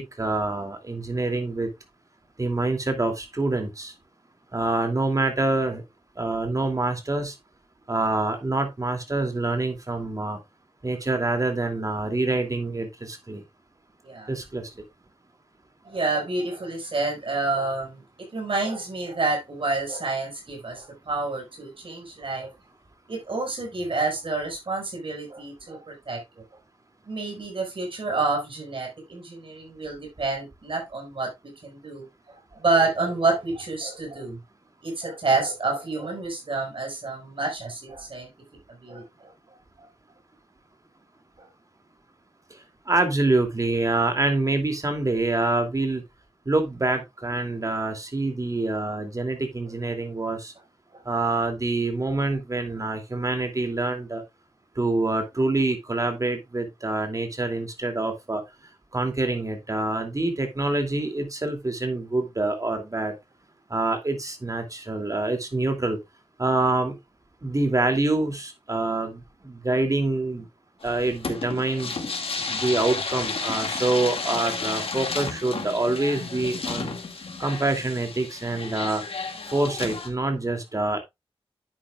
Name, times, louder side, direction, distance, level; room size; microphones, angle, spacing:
voice 1, 0.0-1.7 2.4-3.9 4.5-5.8 6.2-7.3 7.9-10.4 10.8-13.4 14.3-14.7 42.9-46.0 46.5-50.5 51.0-54.2 54.8-58.4 58.9-63.1 63.7-66.0 66.4-67.0 67.4-70.5 70.8-71.9 72.5-77.0 77.4-79.0 79.5-81.0, right 2 dB, 35° right, 2.6 m, -26 dB
voice 2, 15.8-18.0 18.3-22.5 23.1-26.2 27.1-31.3 31.6-34.4 34.8-38.3 38.7-39.3, right 3 dB, 60° right, 5.2 m, -28 dB
sound 1, 70.8-80.1, left 4 dB, 75° left, 2.2 m, -32 dB
10.5 x 8.8 x 2.4 m
wide cardioid pair, 95°, 10 cm